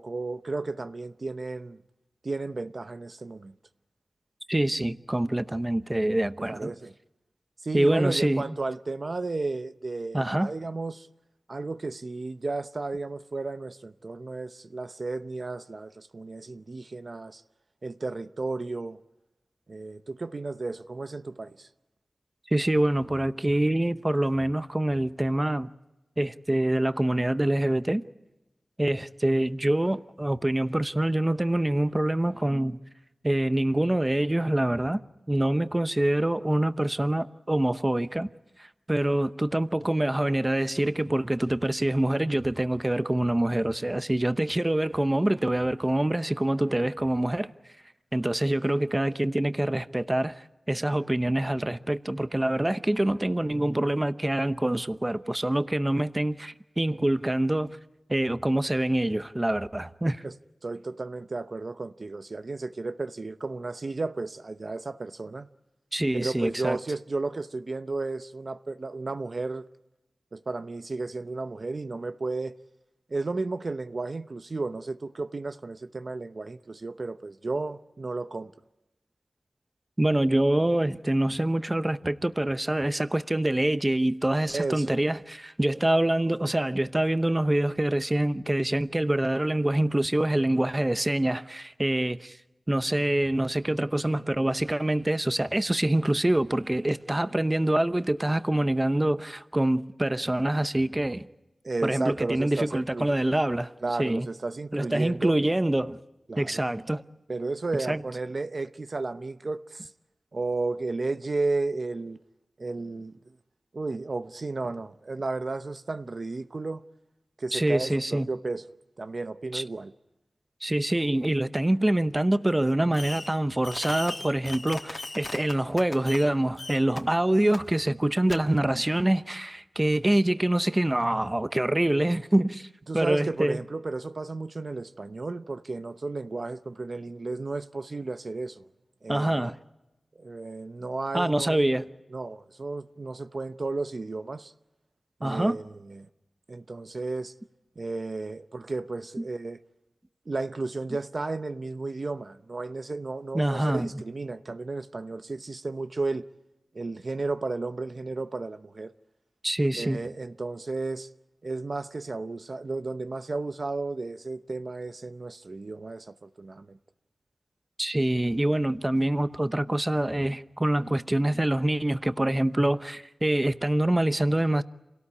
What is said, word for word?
creo que también tienen, tienen ventaja en este momento. Sí, sí, completamente de acuerdo. Sí, y bueno, bueno sí. En cuanto al tema de, de ya, digamos, algo que sí ya está, digamos, fuera de nuestro entorno es las etnias, las, las comunidades indígenas, el territorio. Eh, ¿Tú qué opinas de eso? ¿Cómo es en tu país? Sí, sí, bueno, por aquí, por lo menos con el tema este, de la comunidad L G B T, este, yo, opinión personal, yo no tengo ningún problema con eh, ninguno de ellos, la verdad. No me considero una persona homofóbica, pero tú tampoco me vas a venir a decir que porque tú te percibes mujer, yo te tengo que ver como una mujer. O sea, si yo te quiero ver como hombre, te voy a ver como hombre, así como tú te ves como mujer. Entonces yo creo que cada quien tiene que respetar esas opiniones al respecto, porque la verdad es que yo no tengo ningún problema que hagan con su cuerpo, solo que no me estén inculcando eh, cómo se ven ellos, la verdad. Estoy totalmente de acuerdo contigo. Si alguien se quiere percibir como una silla, pues allá esa persona. Sí, Pero sí, pues exacto. Yo, yo lo que estoy viendo es una, una mujer, pues para mí sigue siendo una mujer y no me puede... Es lo mismo que el lenguaje inclusivo. No sé tú qué opinas con ese tema del lenguaje inclusivo, pero pues yo no lo compro. Bueno, yo este, no sé mucho al respecto, pero esa, esa cuestión de leyes y todas esas Eso. tonterías, yo estaba hablando, o sea, yo estaba viendo unos videos que decían que, decían que el verdadero lenguaje inclusivo es el lenguaje de señas, eh, no sé, no sé qué otra cosa más, pero básicamente eso, o sea, eso sí es inclusivo, porque estás aprendiendo algo y te estás comunicando con personas así que, Exacto, por ejemplo, que tienen dificultad con lo del habla. Claro, sí, los estás incluyendo. Lo estás incluyendo, claro. Exacto. Pero eso de Exacto. ponerle X al amigos o el leye, el, el, uy, oh, sí, no, no, la verdad eso es tan ridículo que se sí, cae sí, su sí. propio peso. También opino igual. Sí, sí, y, y lo están implementando, pero de una manera tan forzada, por ejemplo, este, en los juegos, digamos, en los audios que se escuchan de las narraciones, que ella, que no sé qué, no, qué horrible. Tú sabes pero que, este... por ejemplo, pero eso pasa mucho en el español, porque en otros lenguajes, por ejemplo, en el inglés no es posible hacer eso. Ajá. Eh, no hay, ah, no sabía. No, eso no se puede en todos los idiomas. Ajá. Eh, entonces, eh, porque pues eh, la inclusión ya está en el mismo idioma, no, hay nece no, no, no se discrimina. En cambio, en el español sí existe mucho el, el género para el hombre, el género para la mujer. Sí, sí. Eh, entonces, es más que se abusa, lo, donde más se ha abusado de ese tema es en nuestro idioma, desafortunadamente. Sí, y bueno, también otra cosa es con las cuestiones de los niños, que por ejemplo, eh, están normalizando demasiado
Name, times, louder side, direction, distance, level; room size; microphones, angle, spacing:
voice 1, 0.0-1.8 2.2-3.5 6.5-6.9 7.6-11.1 11.5-17.4 17.8-19.0 19.7-21.7 60.2-60.3 60.6-65.5 66.1-69.6 70.3-72.6 73.1-78.5 84.5-85.0 101.6-103.1 103.8-105.4 106.3-106.6 107.3-109.9 110.3-112.2 112.6-113.1 113.7-116.8 117.4-118.6 119.0-119.9 132.9-138.6 139.0-139.5 140.2-141.6 142.1-144.5 145.2-146.1 146.5-147.3 147.8-149.6 150.3-156.3 156.7-158.9 159.8-161.1 161.4-166.8, right 3 dB, 60° right, 0.7 m, -33 dB
voice 2, 4.5-6.7 7.7-8.5 10.1-10.5 22.5-25.7 26.2-28.0 28.8-32.8 33.2-35.0 35.3-38.3 38.6-47.5 48.1-57.7 58.1-60.3 65.9-66.8 80.0-92.4 92.7-101.3 101.8-103.7 104.0-104.3 104.7-106.0 106.4-107.0 107.9-108.0 117.5-118.3 119.5-119.6 120.6-132.7 132.9-133.6 139.1-139.6 141.1-141.9 145.2-145.6 153.3-154.0 159.4-160.0 167.8-174.6, right 1 dB, 20° right, 0.8 m, -25 dB
Fireworks, 122.9-123.4 123.6-126.3 126.6-127.0 127.5-127.6 128.3-128.4, left 2 dB, 50° left, 1.3 m, -38 dB
27.5 x 18.0 x 8.5 m
wide cardioid pair, 65°, 0 cm